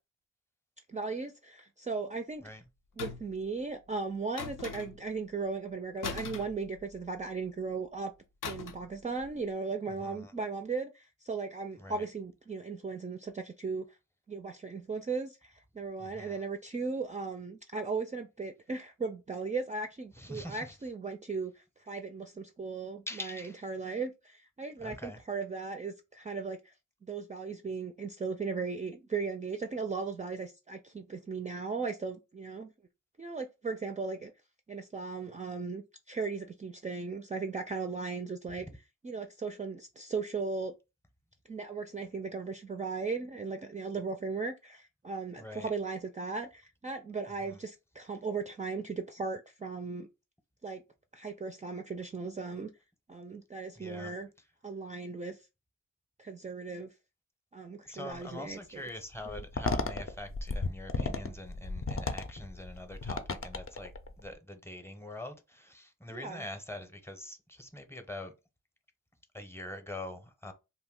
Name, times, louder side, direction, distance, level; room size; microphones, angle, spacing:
voice 1, 0.9-2.4 3.0-8.1 8.5-14.0 14.3-26.7 27.0-32.7 33.2-34.3 34.7-38.7 39.0-40.7 41.5-50.1 50.6-50.8 51.1-52.7 53.1-54.3 54.6-55.4 56.2-56.9 57.5-58.9 66.1-66.4, right 4 dB, 25° right, 0.3 m, -37 dB
sound 1, 3.0-3.4 4.4-5.1 6.0-7.2 8.4-8.9 9.2-9.4, left 5 dB, 90° left, 0.5 m, -40 dB
voice 2, 9.9-10.3 11.8-12.0 16.0-16.4 20.1-20.8 23.1-23.7 24.8-25.2 38.6-38.8 45.4-45.7 47.4-47.6 53.7-54.2 57.8-68.3 69.3-70.5, left 1 dB, 10° left, 0.7 m, -44 dB
sound 2, 59.2-64.3, left 3 dB, 45° left, 0.5 m, -35 dB
2.6 x 2.1 x 3.7 m
cardioid pair, 45°, 31 cm